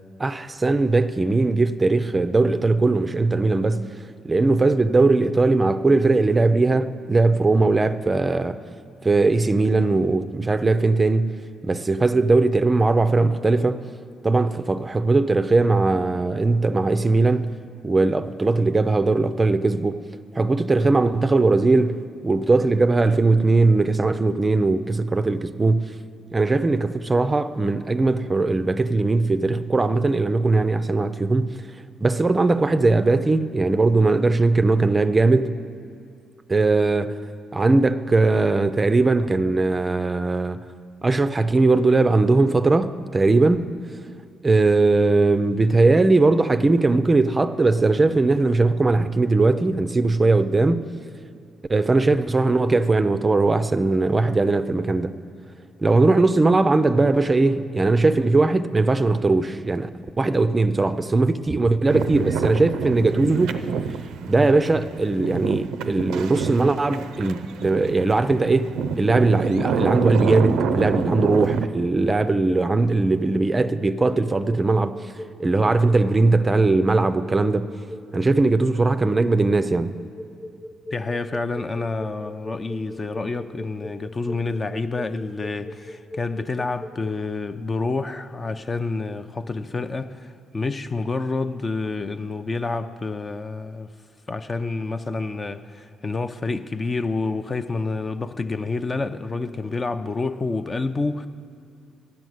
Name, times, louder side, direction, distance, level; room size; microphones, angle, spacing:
voice 1, 0.2-3.8 4.2-8.6 9.0-13.8 14.2-17.5 17.8-20.0 20.3-25.9 26.3-31.5 32.0-35.6 36.5-37.2 37.5-40.6 41.0-43.7 44.4-50.8 51.7-55.1 55.8-59.9 60.2-63.6 64.3-75.0 75.4-77.7 78.1-80.0, right 3 dB, 25° right, 0.4 m, -19 dB
sound 1, 61.9-71.7, right 6 dB, 90° right, 0.5 m, -27 dB
sound 2, 70.5-87.2, left 1 dB, 5° right, 0.9 m, -39 dB
voice 2, 80.9-93.9 94.3-101.3, left 3 dB, 30° left, 0.5 m, -28 dB
12.0 x 6.2 x 9.4 m
cardioid pair, 90°, 0 cm